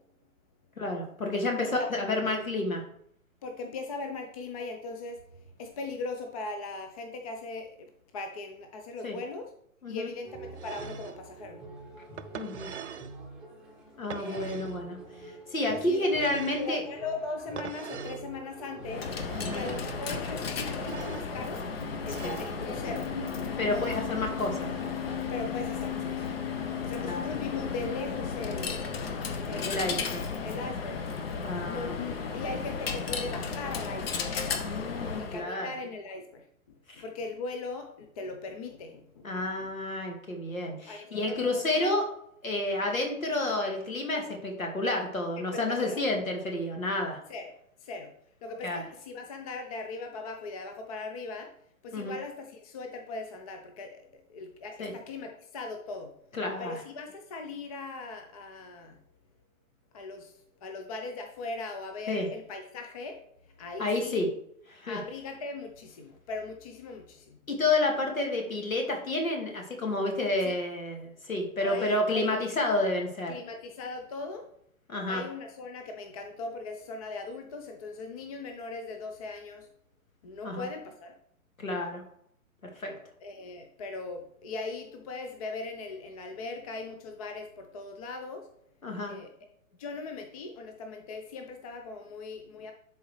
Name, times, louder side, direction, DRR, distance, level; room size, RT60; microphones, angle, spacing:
voice 1, 0.8-2.8 9.0-9.2 9.8-10.1 12.3-12.7 14.0-15.0 15.2-16.8 19.3-19.7 22.2-22.3 23.6-24.7 27.0-27.3 29.6-30.2 31.4-32.0 34.6-35.7 36.9-37.0 39.2-42.1 42.4-47.2 48.6-48.8 51.9-52.2 54.8-54.9 56.3-56.8 62.1-62.3 63.8-64.3 64.7-65.0 67.5-73.3 74.9-75.2 80.4-80.7 81.6-82.0 82.6-82.9 88.8-89.1, left 2 dB, 70° left, 2 dB, 2.3 m, -30 dB
voice 2, 3.4-9.5 9.9-11.6 14.2-14.7 15.6-16.2 16.6-19.1 19.5-21.7 22.1-23.1 23.6-24.1 25.3-26.2 26.9-28.8 29.4-30.1 30.4-31.0 31.6-34.3 35.3-39.7 40.9-42.0 45.4-46.0 47.3-47.5 47.8-48.1 48.4-51.5 51.8-56.1 56.6-59.0 59.9-63.2 63.6-64.2 64.9-67.4 70.4-70.6 71.6-72.6 73.3-74.5 75.1-79.7 80.2-81.2 83.2-88.5 89.1-89.3 89.8-92.7, left 3 dB, 25° left, 5 dB, 0.6 m, -39 dB
sound 1, 10.2-21.0, right 2 dB, ahead, 0.9 m, -46 dB
Plate Sliding on Counter, 10.5-11.2 12.2-13.1 14.1-14.8 16.0-16.7 17.6-18.3 19.2-19.9 20.7-21.3 22.0-22.6, right 8 dB, 55° right, 0.6 m, -42 dB
Coin (dropping), 18.8-35.5, left 5 dB, 45° left, 1.0 m, -34 dB
11.5 x 4.2 x 3.3 m, 0.70 s
figure-of-eight pair, 120°, 42 cm